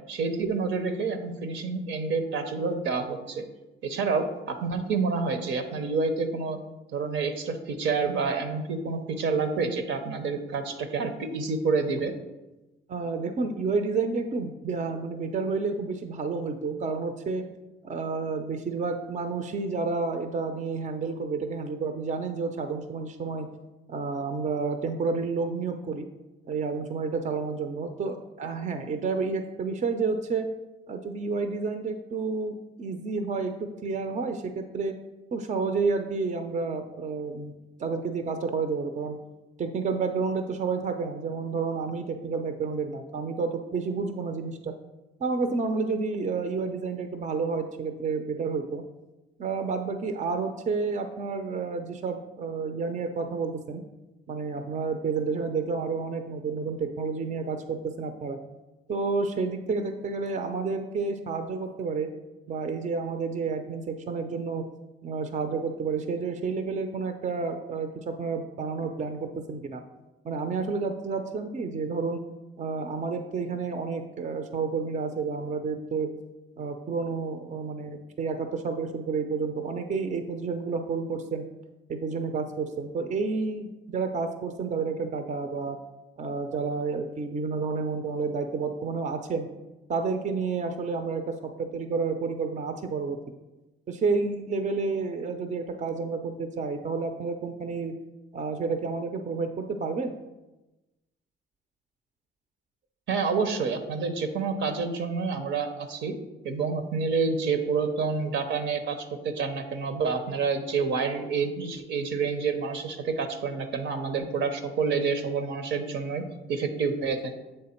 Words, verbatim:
সেই দিকে নজর রেখে এখন ফিনিশিং এন্ডের টাচগুলো দেওয়া হচ্ছে। এছাড়াও আপনার কি মনে হয় যে আপনার ইউআইতে কোনো ধরনের এক্সট্রা ফিচার বা এমনকি কোনো ফিচার লাগবে যেটা আপনাদের কাজটাকে আরেকটু ইজি করে দিবে? আহ, দেখুন, ইউআই ডিজাইনটা একটু আহ, মানে বেটার হইলে খুব বেশি ভালো হইতো। কারণ হচ্ছে আহ, বেশিরভাগ মানুষই যারা এটা নিয়ে হ্যান্ডেল করবে, এটাকে হ্যান্ডেল করবে, আপনি জানেন যে হচ্ছে আদমশুমারির সময় আহ, আমরা টেম্পোরারি লোক নিয়োগ করি এই আদমশুমারি এটা চালানোর জন্য। তো আহ, হ্যাঁ, এটা এই একটা বিষয় যে হচ্ছে আহ, যদি ইউআই ডিজাইনটা একটু ইজি হয়, একটু ক্লিয়ার হয়, সেক্ষেত্রে খুব সহজেই আর কি আমরা আহ, তাদেরকে দিয়ে কাজটা করাতে পারবো। কারণ টেকনিক্যাল ব্যাকগ্রাউন্ডে তো সবাই থাকে না। যেমন ধরুন, আমি টেকনিক্যাল ব্যাকগ্রাউন্ডের না, তো আমি তো অত বেশি বুঝবো না জিনিসটা। তো আমার কাছে নর্মালি যদি ইউআই ডিজাইনটা একটু ভালো হয় সেক্ষেত্রে বেটার হইতো। বাদ বাকি আর হচ্ছে আপনার আহ, যেসব আহ, ইয়া নিয়ে কথা বলতেছেন, মানে আপনার প্রেজেন্টেশনে দেখলাম আরো অনেক নতুন নতুন টেকনোলজি নিয়ে কাজ করতেছেন আপনারা। তো সেই দিক থেকে দেখতে গেলে আমাদেরকে সাহায্য করতে পারে, বা এই যে আমাদের যে অ্যাডমিন সেকশনের জন্য আহ, সাহায্য করতে পারে, সেই যে সেই লেভেলের কোনো একটা আহ, কিছু আপনারা বানানোর প্ল্যান করতেছেন কিনা। মানে আমি আসলে জানতে চাচ্ছিলাম কি, যে ধরুন আহ, আমাদের তো এখানে অনেক আহ, সহকর্মীরা আছে, বা আমাদের তো আহ, পুরনো আহ, মানে সেই একাত্তর সাল থেকে শুরু করে এই পর্যন্ত অনেকেই এই পজিশন গুলো হোল্ড করছেন, এই পজিশনে কাজ করছেন। তো এই যারা কাজ করছেন তাদের একটা ডাটা, বা আহ, যারা আর কি বিভিন্ন ধরনের মন্ত্রণালয়ের দায়িত্বে বর্তমানেও আছেন, তাদেরকে নিয়ে আসলে আমরা একটা সফটওয়্যার তৈরি করার পরিকল্পনা আছে পরবর্তীতে। তো সেই লেভেলে যদি একটা কাজ আমরা করতে চাই, তাহলে আপনাদের কোম্পানি সেটা কি আমাদেরকে প্রোভাইড করতে পারবে? হ্যাঁ, অবশ্যই আপনাদের যে কোনো কাজের জন্য আমরা আছি। এবং আপনারা যে পুরাতন ডাটা নিয়ে কাজ করতে চান না কেন, বা আপনারা যে ওয়াইড এজ এজ রেঞ্জের মানুষের সাথে কাজ করেন না কেন, আমাদের প্রোডাক্ট সকল এজের সকল মানুষের জন্যই ইফেক্টিভ হয়ে থাকে।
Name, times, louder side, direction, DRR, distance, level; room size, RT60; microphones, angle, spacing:
voice 1, 0.1-3.4 3.8-6.6 6.9-12.1 103.1-106.1 106.4-116.2 116.5-117.3, right 4 dB, 70° right, 7 dB, 0.8 m, -28 dB
voice 2, 12.9-17.4 17.8-23.5 23.9-26.1 26.5-30.5 30.9-34.9 35.3-37.5 37.8-39.2 39.6-44.7 45.2-48.8 49.4-53.8 54.3-58.4 58.9-62.1 62.5-64.6 65.0-69.8 70.2-72.2 72.6-76.1 76.6-81.5 81.9-85.8 86.2-89.5 89.9-93.2 93.9-97.9 98.3-100.1, right 4 dB, 40° right, 7 dB, 0.5 m, -30 dB
7.7 x 3.4 x 4.3 m, 1.1 s
cardioid pair, 90°, 20 cm